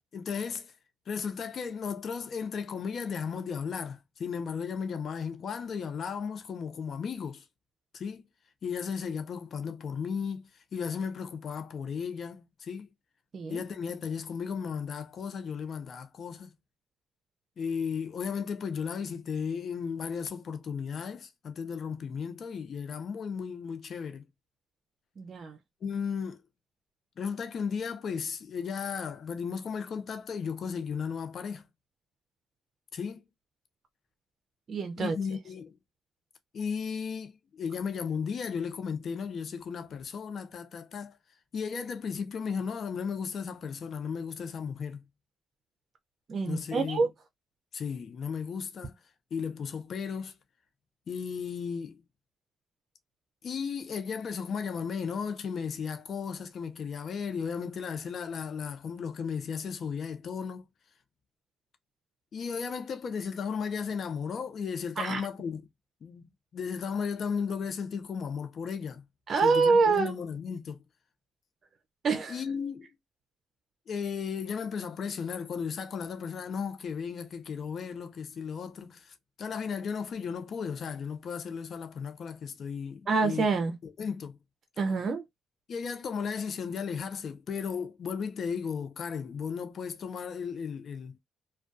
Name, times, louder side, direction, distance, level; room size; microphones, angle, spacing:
voice 1, 0.1-0.7 1.1-7.4 7.9-8.3 8.6-12.9 13.5-16.5 17.6-24.3 25.8-26.4 27.2-31.7 32.9-33.3 35.0-35.8 36.5-41.2 41.5-45.0 46.5-47.1 47.7-49.0 49.3-50.3 51.1-52.0 53.4-60.6 62.3-65.6 66.0-69.0 69.4-70.8 72.3-73.0 73.9-83.5 83.8-84.4 85.7-91.2, left 6 dB, 55° left, 0.5 m, -35 dB
voice 2, 25.2-25.6 34.7-35.2 46.3-47.1 65.0-65.3 69.3-70.1 72.0-72.4 83.1-83.8 84.8-85.2, right 4 dB, 50° right, 0.5 m, -26 dB
2.2 x 2.2 x 2.5 m
supercardioid pair, 70°, 0 cm